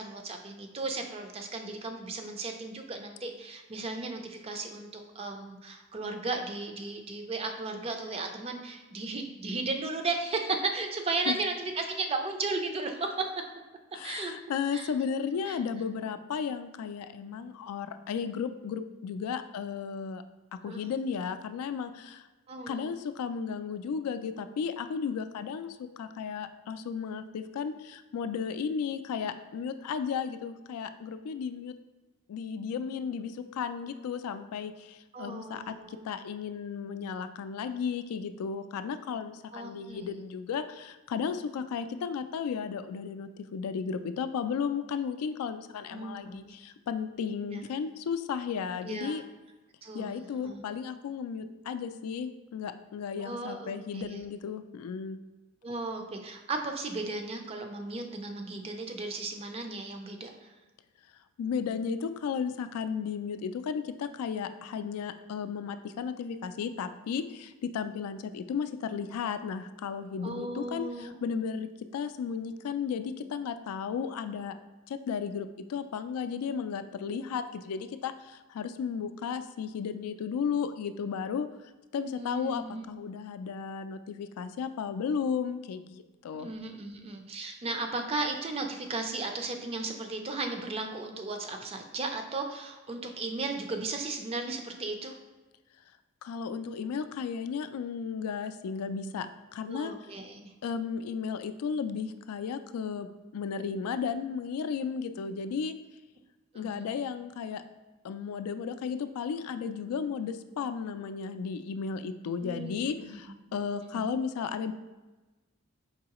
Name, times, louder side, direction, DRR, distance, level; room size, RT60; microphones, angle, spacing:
voice 1, 0.0-13.3 14.0-14.3 14.7-14.9 15.5-15.6 20.6-20.8 22.5-22.9 35.1-36.1 39.5-40.1 45.9-46.5 47.5-47.6 48.8-49.2 49.8-50.6 53.2-54.2 55.6-60.6 70.2-71.1 82.2-82.9 86.3-95.1 99.7-100.5 106.5-106.8 112.4-113.4 113.9-114.1, right 3 dB, 25° right, 5 dB, 0.4 m, -35 dB
voice 2, 13.9-20.2 20.6-22.3 22.7-31.7 32.3-49.2 49.9-55.2 61.4-74.5 74.9-81.5 81.9-86.5 96.2-99.3 99.5-99.9 100.6-103.1 103.3-105.7 106.5-107.6 108.0-114.7, left 6 dB, 90° left, 11 dB, 0.3 m, -34 dB
4.6 x 3.1 x 2.9 m, 1.2 s
head